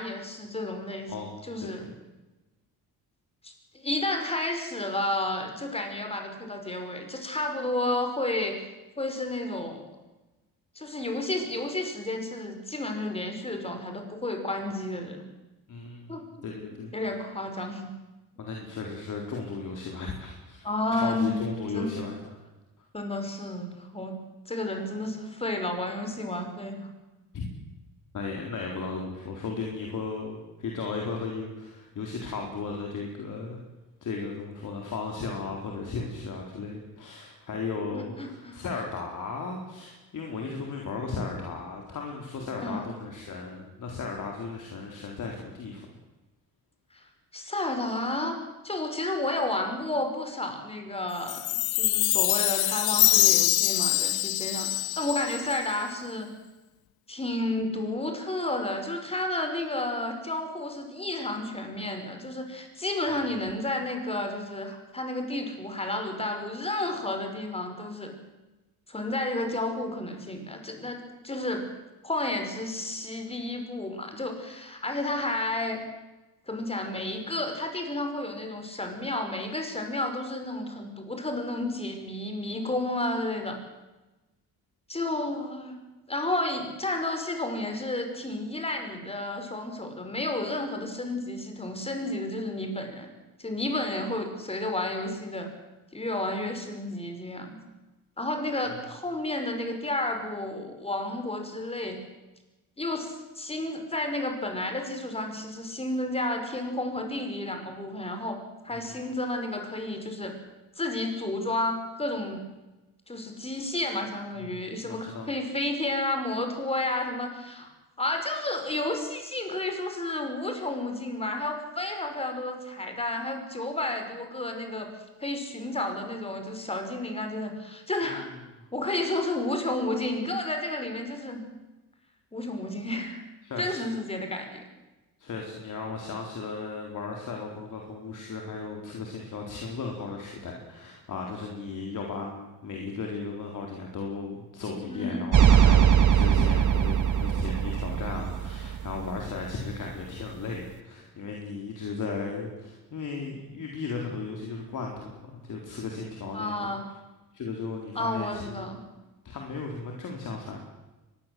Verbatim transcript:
也是这种类型，哦，就是一旦开始了，就感觉要把它推到结尾，就差不多会会是那种，就是游戏游戏时间是基本上是连续的状态，都不会关机的人，嗯，对对对，有点夸张。哦，那你确实是重度游戏玩家，超级啊，重度游戏玩真家。真的是我这个人真的是废了，玩游戏玩废了。那也那也不能这么说，说不定你以后可以找到一个和游游戏差不多的这个这个怎么说呢方向啊，或者兴趣啊之类的。还有塞尔达，因为我一直都没玩过塞尔达，他们说塞尔达都很嗯，神，那塞尔达究竟神神在什么地方？塞尔达，就我其实我也玩过不少那个，就是所谓的开放世界游戏嘛，在 P C 上。但我感觉塞尔达是挺独特的，就是它的那个交互是异常全面的，就是基本上你能在那个就是它那个地图海拉鲁大陆任何的地方都是存在这个交互可能性的。这那就是旷野之息第一部嘛，就而且它还。怎么讲？每一个它地图上会有那种神庙，每一个神庙都是那种很独特的那种解谜迷宫啊之类的。就然后战斗系统也是挺依赖你的双手的，没有任何的升级系统，升级的就是你本人，就你本人会随着玩游戏的越玩越升级这样子。然后那个后面的那个第二部《王国之泪》，又新在那个本来的基础上，其实新增加了天空和地理两个部分，然后还新增了那个可以就是自己组装各种。就是机械嘛，相当于什么我知道，可以飞天啊、摩托呀、什么啊，就是游戏性可以说是无穷无尽吧，还有非常非常多的彩蛋，还有九百多个那个可以寻找的那种就是小精灵啊，真的真的，我可以说是无穷无尽，你根本在这个里面就是无穷无尽，真实确实世界的感觉。确实，你让我想起了玩赛博朋克和巫师，还有刺客信条清问号的时代啊，就是你要把每一个这个问号点都走一遍，然后嗯，实现很多不同的解谜挑战啊，然后玩起来其实感觉挺累的，因为你一直在，因为育碧的很多游戏就是罐头嘛，就刺客信条那种，啊去了之后你发啊，我知现其实道。它没有什么正向反应。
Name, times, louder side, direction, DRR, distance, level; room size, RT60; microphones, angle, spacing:
voice 1, 0.0-1.1 1.5-1.9 3.4-8.6 9.0-9.9 10.8-15.2 16.1-16.2 16.9-17.9 20.6-21.4 21.7-21.9 22.9-24.2 24.5-26.9 38.2-38.5 42.6-42.9 46.9-47.0 47.3-48.3 48.6-51.4 51.7-56.3 57.1-68.1 68.9-71.7 72.0-75.8 76.5-83.6 84.9-85.8 86.1-93.1 93.4-95.5 95.9-97.6 98.2-102.0 102.8-108.4 108.6-110.3 110.8-112.4 113.1-124.9 125.2-128.3 128.7-131.4 132.3-133.2 133.6-134.6 144.9-145.7 156.3-156.8 158.0-158.8, left 2 dB, 15° left, 5 dB, 5.5 m, -31 dB
voice 2, 1.6-1.9 15.7-16.9 18.4-22.2 27.3-27.5 28.1-33.6 34.0-45.9 98.7-98.8 108.7-108.8 114.4-115.3 128.0-128.3 133.4-133.9 135.2-156.7 157.3-158.7 159.2-160.6, left 4 dB, 55° left, 1 dB, 4.3 m, -36 dB
Chime, 51.3-55.7, left 16 dB, 80° left, 0.8 m, -24 dB
sound 1, 145.3-149.6, right 9 dB, 55° right, 2.1 m, -21 dB
24.0 x 20.5 x 7.9 m, 1.1 s
cardioid pair, 120°, 36 cm